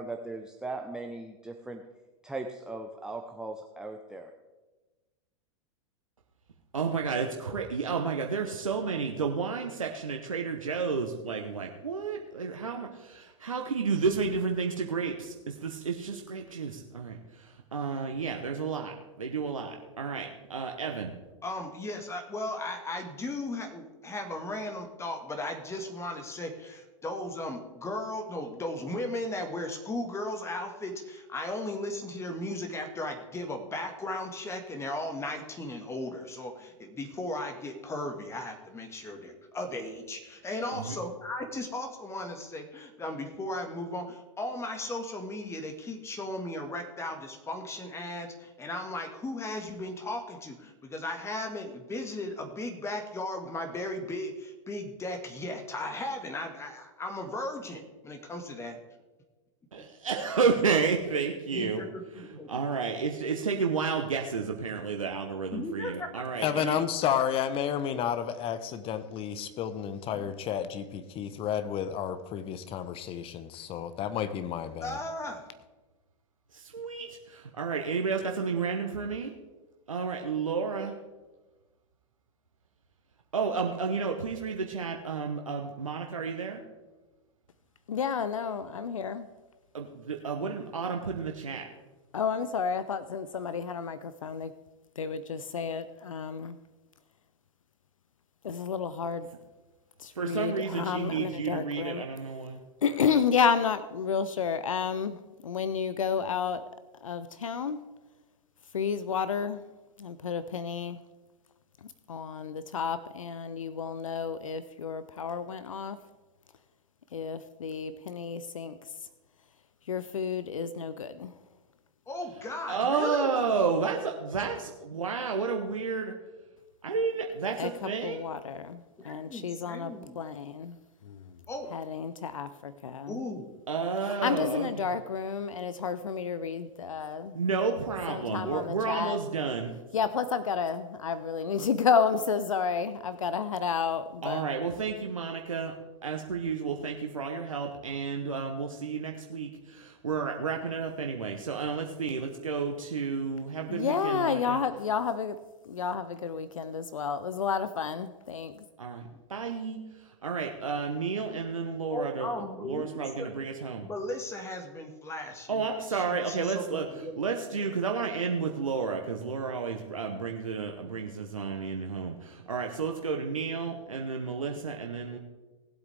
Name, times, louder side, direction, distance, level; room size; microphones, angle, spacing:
voice 1, 0.0-1.8 2.2-4.3, right 2 dB, 5° right, 0.7 m, -38 dB
voice 2, 6.7-21.1 40.7-41.0 59.7-61.8 62.1-66.8 76.5-79.3 79.9-80.9 83.3-86.6 89.7-91.6 100.1-102.6 122.7-126.1 126.8-128.3 133.7-134.9 137.3-139.7 144.2-145.7 146.0-154.6 158.8-162.3 162.6-163.9 165.5-166.9 167.2-175.2, right 5 dB, 85° right, 1.0 m, -31 dB
voice 3, 21.4-58.8 59.8-59.9 61.5-62.6 65.5-66.1 70.1-70.3 74.8-75.5 122.1-123.3 129.0-130.2 131.5-131.7 133.1-133.5 159.0-159.2 161.9-163.4 163.8-167.2 167.5-167.6, left 1 dB, 15° left, 1.8 m, -36 dB
voice 4, 66.4-75.0, left 9 dB, 35° left, 1.0 m, -31 dB
voice 5, 87.9-89.3 90.4-90.5 92.1-94.5 95.0-96.6 98.4-99.3 100.0-102.1 102.8-106.6 107.0-107.8 108.7-109.6 110.0-111.0 112.1-115.9 117.1-118.8 119.9-121.3 127.6-130.8 131.0-131.4 131.7-133.2 134.2-137.4 138.1-139.2 139.9-144.5 153.7-155.4 155.7-158.6, left 6 dB, 80° left, 0.6 m, -31 dB
19.0 x 8.1 x 3.5 m
hypercardioid pair, 100°, 17 cm